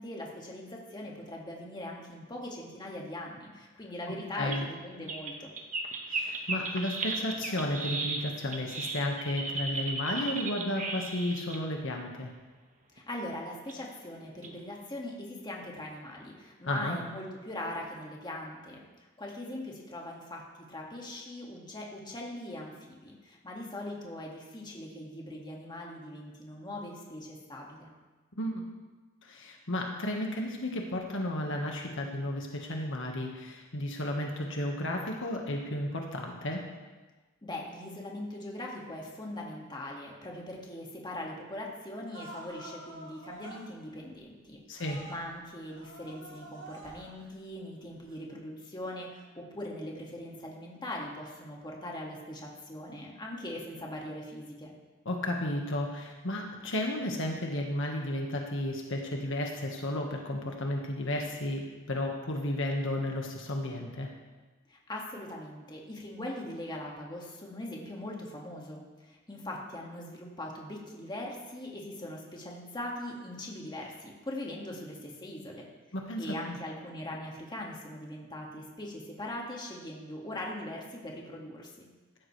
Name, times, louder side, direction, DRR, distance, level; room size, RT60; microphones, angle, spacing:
voice 1, 0.0-5.5 12.9-18.8 19.2-27.9 37.4-54.7 64.7-75.7 76.2-81.9, left 1 dB, 20° left, -2 dB, 2.0 m, -41 dB
sound 1, 4.5-4.7 5.1-11.7 13.0-13.1 13.7-13.8 14.4-14.5, right 3 dB, 35° right, 1.3 m, -35 dB
voice 2, 6.1-12.3 16.6-17.0 28.4-28.6 29.2-36.6 44.7-45.0 55.0-64.1 75.9-76.6, left 1 dB, 65° left, 1 dB, 1.5 m, -33 dB
sound 2, 42.1-43.7 44.8-45.2 45.6-47.3 48.0-48.2, right 2 dB, 75° right, 4.6 m, -47 dB
15.5 x 12.5 x 3.3 m, 1.3 s
head